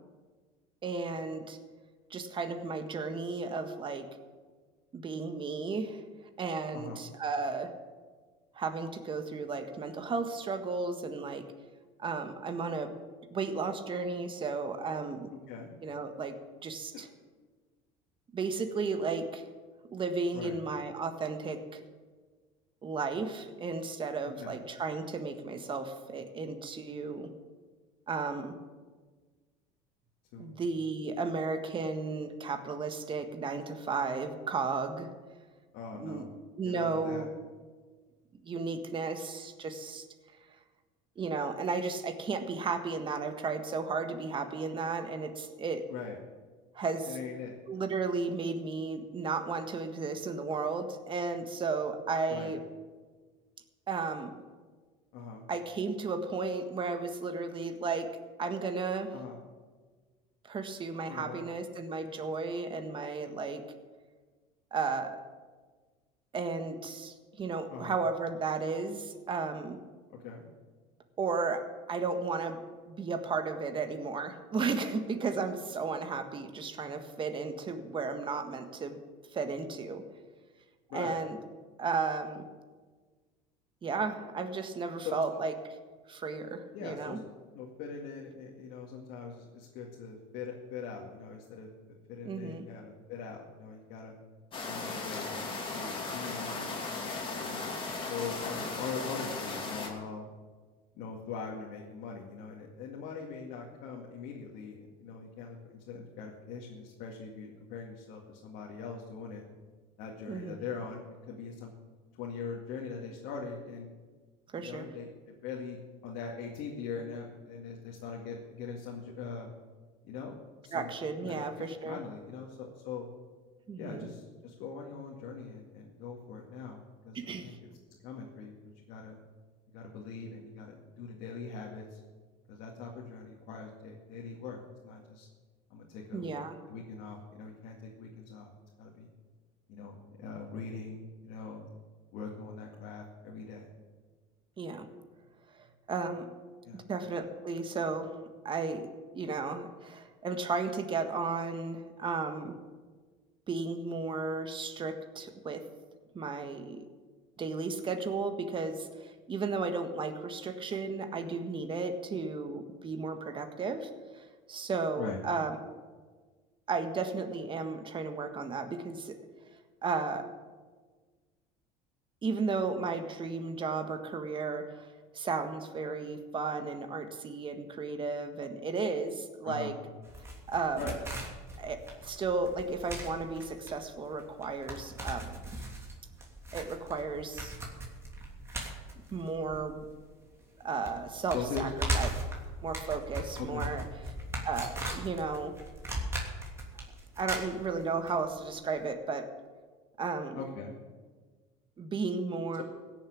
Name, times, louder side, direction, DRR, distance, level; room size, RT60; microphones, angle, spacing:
voice 1, 0.8-1.6 2.1-4.1 4.9-6.0 6.4-7.7 8.5-11.4 12.0-12.9 13.3-15.3 15.8-16.3 16.6-17.1 18.3-19.4 19.9-21.8 22.8-27.3 28.1-28.5 30.4-35.1 36.0-36.3 36.5-37.3 38.4-40.0 41.2-45.8 46.7-47.2 47.7-52.6 53.9-54.3 55.5-58.1 58.4-59.1 60.5-63.6 64.7-65.2 66.3-69.8 71.2-72.6 72.9-79.0 79.3-80.0 80.9-81.4 81.8-82.4 83.8-85.8 86.1-87.2 92.2-92.6 110.3-110.5 114.5-114.9 120.7-122.0 123.7-124.1 127.1-127.6 136.1-136.6 144.6-144.9 145.5-146.3 146.9-148.1 148.4-148.9 149.1-152.6 153.5-155.6 156.1-156.8 157.4-165.6 166.7-169.2 169.8-170.3 172.2-179.7 180.5-180.8 181.6-181.8 182.0-185.4 186.5-187.5 189.1-189.8 190.6-191.7 191.9-192.1 192.6-193.8 194.4-195.5 197.2-199.3 200.0-200.4 201.8-202.6, right 4 dB, 30° right, 7 dB, 1.6 m, -34 dB
voice 2, 6.7-7.0 15.5-15.7 16.9-17.1 20.3-20.6 24.4-24.6 30.3-30.5 35.7-36.3 36.6-37.3 45.9-46.2 47.1-47.5 52.3-52.5 55.1-55.4 59.1-59.4 61.1-61.4 67.7-68.0 70.1-70.5 80.9-81.2 85.0-85.4 86.7-87.2 87.5-94.1 94.7-95.3 95.7-97.7 98.1-100.3 101.0-109.5 110.0-111.7 112.1-113.9 114.6-115.1 115.4-115.8 116.0-119.5 120.0-120.3 120.6-120.9 121.2-123.1 123.8-127.5 128.0-128.5 128.9-129.2 129.7-132.0 132.5-135.3 135.7-136.3 136.7-138.5 138.8-139.1 139.7-141.7 142.1-143.7 146.6-146.8 165.0-165.2 179.4-179.8 180.8-181.0 191.3-191.7 193.4-193.7 200.3-200.8 202.6-202.7, left 5 dB, 70° left, -1 dB, 2.1 m, -42 dB
sound 1, 94.5-99.9, left 3 dB, 35° left, 3.1 m, -37 dB
sound 2, 180.1-190.2 190.4-190.5 190.8-198.1 198.4-198.5, right 1 dB, 15° right, 3.0 m, -38 dB
16.5 x 7.4 x 8.6 m, 1.4 s
supercardioid pair, 100°, 16 cm